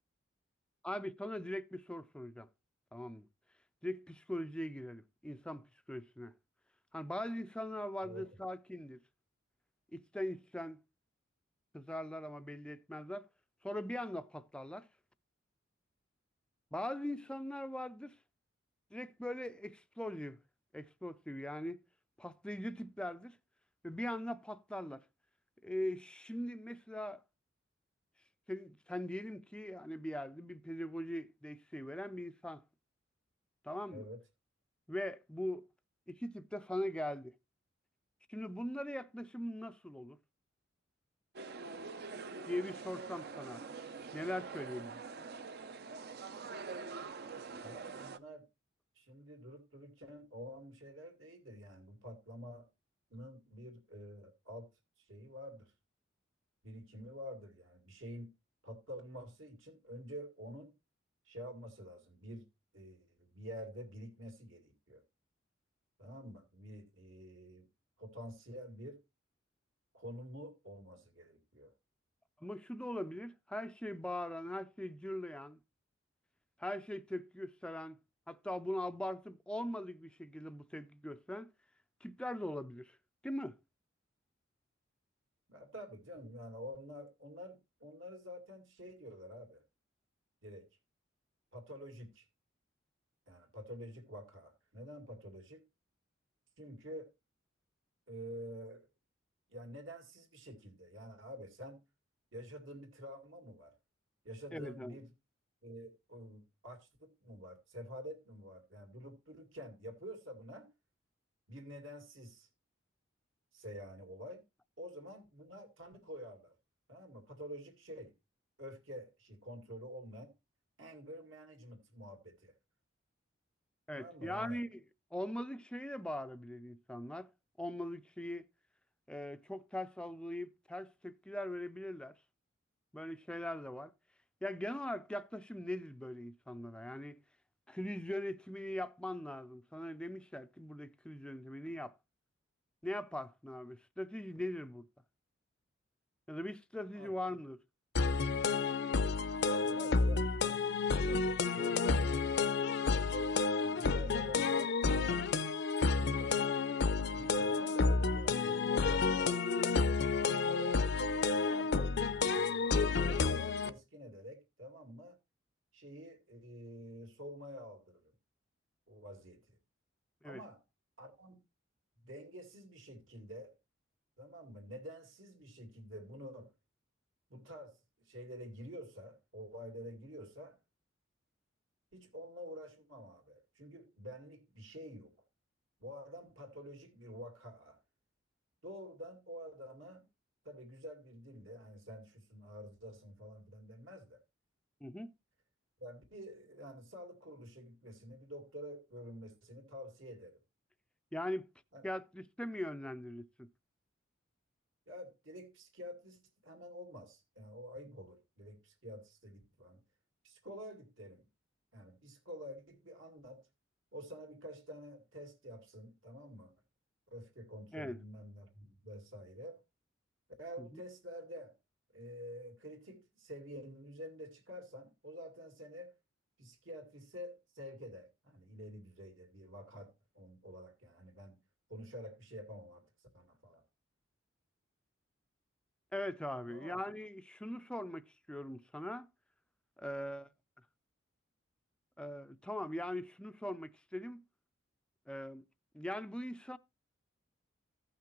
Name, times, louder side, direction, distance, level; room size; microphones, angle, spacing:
voice 1, 0.8-2.5 2.9-3.3 3.8-6.3 6.9-9.0 9.9-10.8 11.7-13.3 13.6-14.9 16.7-18.2 18.9-20.4 20.7-21.8 22.2-23.4 23.8-25.0 25.6-27.2 28.5-32.6 33.6-34.0 34.9-35.7 36.1-37.3 38.3-40.2 42.5-43.6 44.1-45.0 72.4-75.6 76.6-78.0 78.3-81.5 82.0-83.0 83.2-83.6 104.5-105.0 123.9-124.8 125.1-127.3 127.6-128.4 129.1-132.1 132.9-133.9 134.4-137.2 137.7-142.0 142.8-144.8 146.3-147.6 170.2-170.4 194.8-195.1 201.1-201.5 201.8-203.5 217.7-218.0 220.6-220.7 235.9-239.1 239.8-240.3 242.0-244.2 245.1-245.4 245.7-246.6, left 1 dB, 5° left, 0.4 m, -41 dB
sound 1, 41.3-48.2, right 4 dB, 55° right, 0.6 m, -45 dB
voice 2, 47.6-48.5 49.0-52.7 53.1-54.7 55.0-55.7 56.6-58.3 58.6-60.7 61.3-62.5 62.7-65.0 66.0-67.7 68.0-69.0 69.9-71.7 85.5-89.6 90.4-90.7 91.5-92.3 93.3-95.6 96.6-97.1 98.1-98.8 99.5-101.8 102.3-103.7 104.2-105.1 105.6-110.7 111.5-112.5 113.5-114.4 114.8-116.5 116.9-118.1 118.6-120.3 120.8-122.5 123.9-124.6 146.9-147.4 149.5-150.6 151.0-152.4 153.6-155.2 155.9-156.3 157.1-159.4 160.0-160.8 161.4-162.0 162.3-165.2 165.7-168.2 168.9-169.6 170.2-170.6 171.0-171.4 172.0-173.5 174.2-176.5 177.3-180.6 181.9-185.1 185.8-187.8 188.6-190.0 190.4-194.2 195.8-200.4 201.7-201.9 204.9-209.8 210.2-211.3 211.7-213.5 213.9-216.5 217.1-219.6 220.4-221.5 221.9-225.9 226.4-231.4 231.7-232.9 233.1-233.6 236.5-236.8, equal, 75° right, 2.2 m, -49 dB
sound 2, 148.0-163.7, left 4 dB, 60° left, 0.6 m, -31 dB
15.5 x 5.9 x 3.0 m
head